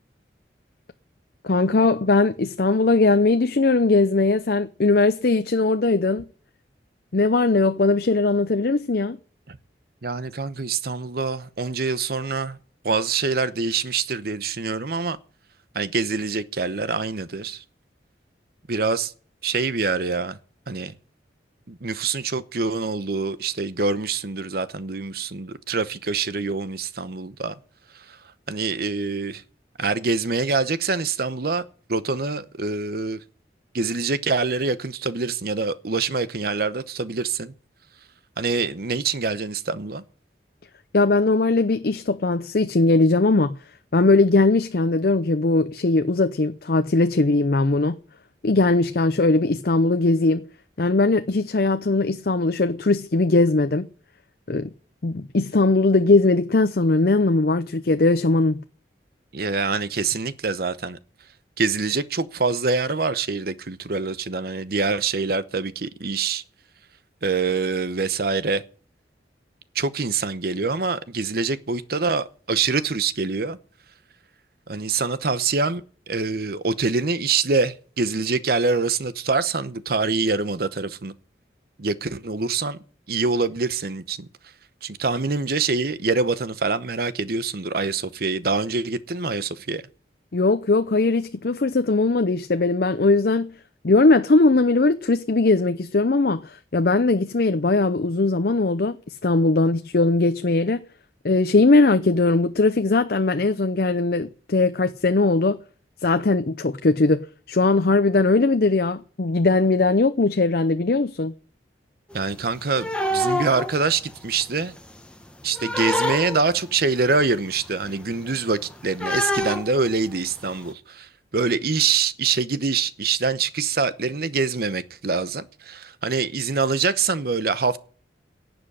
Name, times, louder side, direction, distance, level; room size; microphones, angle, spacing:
voice 1, 1.4-6.3 7.1-9.2 40.9-43.5 43.9-48.0 48.4-50.5 50.8-53.9 54.5-54.7 55.0-58.6 90.3-93.5 93.8-99.0 99.2-100.8 101.2-105.6 106.0-111.3, left 3 dB, 60° left, 0.6 m, -20 dB
voice 2, 10.0-12.6 12.8-15.2 15.7-17.6 18.7-19.1 19.4-20.4 20.7-20.9 21.7-27.6 27.9-28.2 28.5-29.4 29.8-31.6 31.9-33.2 33.7-37.5 38.4-40.0 59.3-61.0 61.6-66.4 67.2-68.6 69.7-73.6 74.7-81.1 81.8-82.8 83.1-84.3 84.8-89.8 112.1-114.7 115.4-127.8, right 4 dB, 60° right, 0.9 m, -25 dB
sound 1, 112.1-114.5 114.8-116.7 117.2-117.3 117.6-120.6, left 1 dB, 5° left, 1.2 m, -27 dB
11.5 x 7.9 x 9.8 m
head